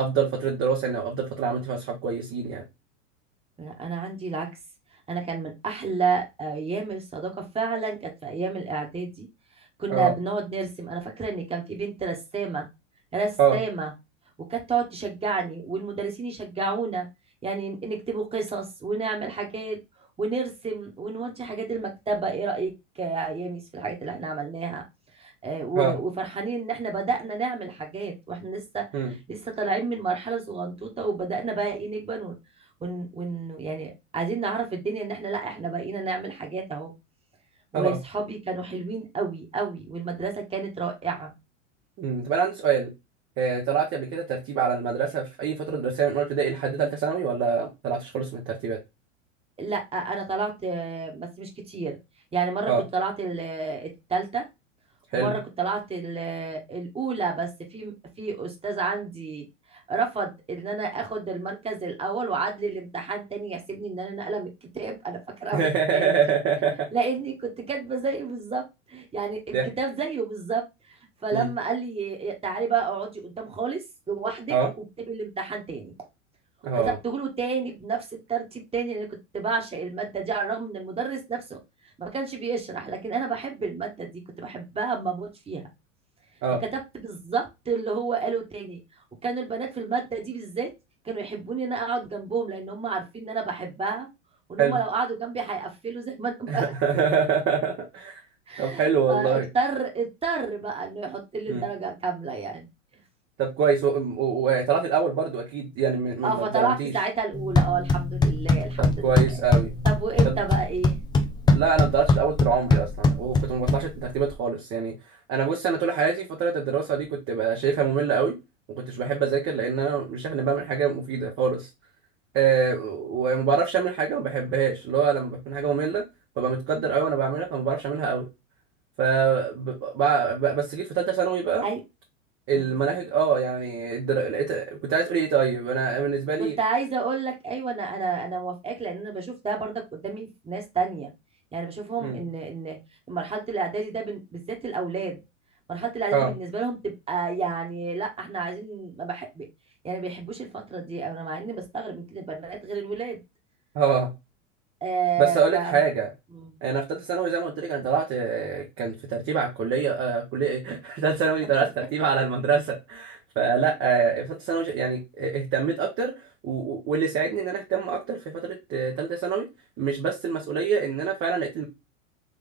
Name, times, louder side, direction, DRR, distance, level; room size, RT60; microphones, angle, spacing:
voice 1, 0.0-2.6 9.9-10.1 13.4-13.6 25.7-25.9 28.9-29.1 37.7-38.0 42.0-42.9 43.4-48.8 52.7-52.8 55.1-55.4 65.5-66.7 69.5-69.7 71.3-71.5 74.5-74.7 76.6-77.0 86.4-86.6 94.6-94.8 96.5-98.2 98.6-99.5 101.5-101.6 103.4-106.9 108.8-109.7 110.2-110.4 111.5-114.9 115.3-118.4 118.7-121.7 122.3-126.0 126.4-128.3 129.0-131.6 132.5-136.6 142.0-142.2 146.1-146.3 153.7-154.1 155.2-156.1 156.6-166.1 166.4-169.5 169.8-171.7, right 6 dB, 30° right, 0 dB, 1.0 m, -25 dB
voice 2, 3.6-4.5 5.1-9.3 9.8-12.7 13.1-13.9 14.5-17.1 17.4-19.8 20.2-24.8 25.1-32.3 32.8-36.9 37.7-41.3 49.6-52.0 52.3-54.5 55.1-59.4 59.7-65.7 65.9-66.1 66.9-70.9 71.2-74.5 75.1-75.9 76.8-79.1 79.3-81.6 82.0-85.7 86.6-88.8 89.2-90.7 91.0-94.1 94.5-97.0 98.5-102.7 106.2-109.2 109.8-111.0 131.6-131.8 132.5-132.7 136.4-141.1 141.5-142.8 143.1-145.2 145.7-149.4 149.8-153.2 154.8-155.8 156.3-156.6 161.6-161.7, right 4 dB, 15° right, 2 dB, 1.3 m, -30 dB
sound 1, 107.3-114.3, left 2 dB, 10° left, 0.5 m, -23 dB
3.9 x 3.3 x 3.3 m, 0.23 s
hypercardioid pair, 100°, 39 cm